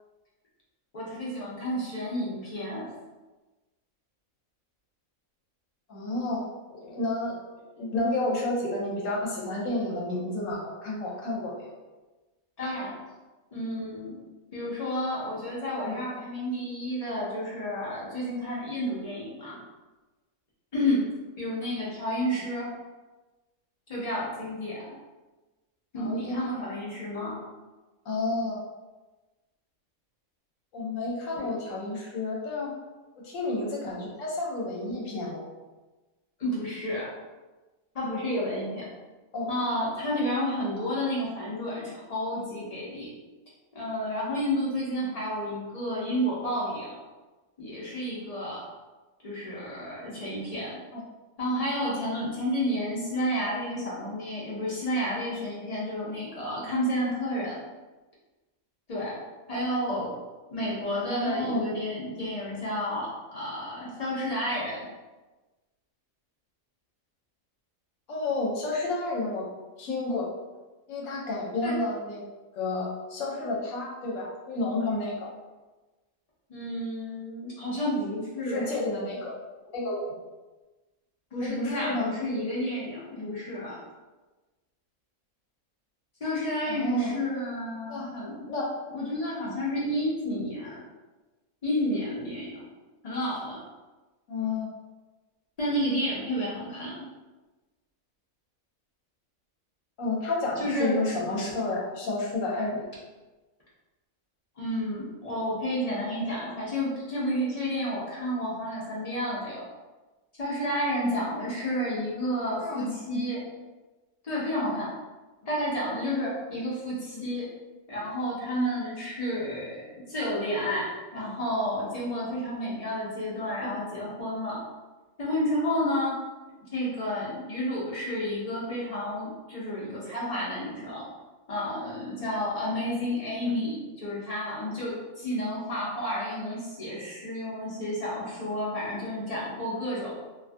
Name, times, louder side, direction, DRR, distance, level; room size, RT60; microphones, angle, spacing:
voice 1, 0.9-2.9 12.6-12.9 13.5-14.1 14.5-19.6 20.7-21.0 21.4-22.7 23.9-24.9 25.9-27.4 31.4-31.5 36.4-37.1 37.9-38.9 39.5-43.1 43.7-47.0 47.6-48.6 49.2-50.8 51.4-57.6 58.9-59.2 59.5-60.1 60.5-64.8 71.6-71.8 76.5-78.7 81.3-83.8 86.2-88.3 88.9-90.8 91.6-92.6 93.0-93.6 95.6-97.0 100.6-101.0 104.6-109.6 110.4-113.4 114.2-114.9 115.5-117.5 117.9-124.6 125.2-126.2 126.7-131.1 131.5-140.1, equal, 55° left, -6 dB, 0.4 m, -31 dB
voice 2, 5.9-7.4 7.8-11.7 15.8-16.0 22.3-22.4 26.0-26.3 28.0-28.6 30.7-32.7 33.2-35.4 39.3-39.5 46.1-46.2 50.9-51.0 61.1-61.6 68.1-69.5 69.8-70.3 70.9-72.2 72.5-75.3 78.4-79.4 79.7-80.1 81.4-82.1 83.2-83.3 86.7-87.2 87.9-88.1 88.5-88.8 94.3-94.7 100.0-102.9 112.6-113.2 117.1-117.2 133.4-133.5, left 2 dB, 70° left, -3 dB, 1.0 m, -31 dB
2.5 x 2.3 x 2.5 m, 1.2 s
omnidirectional pair, 1.5 m